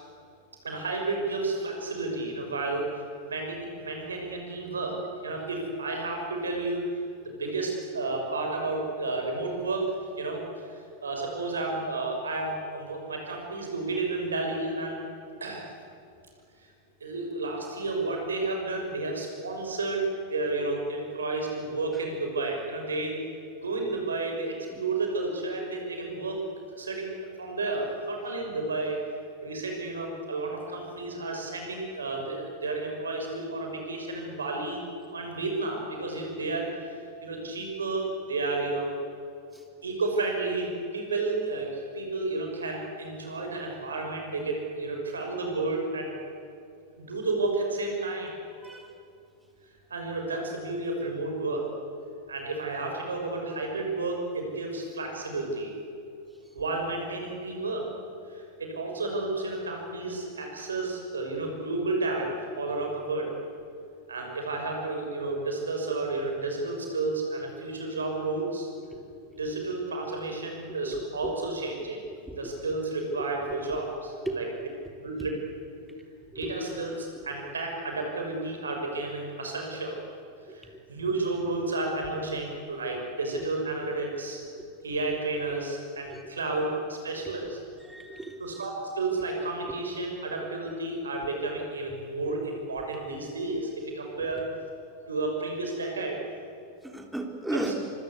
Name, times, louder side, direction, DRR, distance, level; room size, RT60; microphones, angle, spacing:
voice 1, 0.6-6.8 7.2-15.0 15.4-15.7 17.0-23.2 23.6-26.4 26.7-29.1 29.4-34.8 35.1-37.0 37.2-38.9 39.8-46.2 47.0-48.3 49.9-51.7 52.3-55.7 56.5-57.9 58.3-63.3 64.1-68.7 69.4-72.0 72.4-74.5 75.0-75.3 75.7-75.8 76.3-80.0 80.5-84.4 84.8-87.6 88.4-94.6 95.1-96.2 97.5-97.8, right 3 dB, 70° right, 2 dB, 6.0 m, -31 dB
voice 2, 87.9-88.4 96.8-97.7, right 1 dB, 5° right, 3 dB, 3.5 m, -34 dB
26.0 x 25.0 x 8.4 m, 2.6 s
figure-of-eight pair, 90°, 0 cm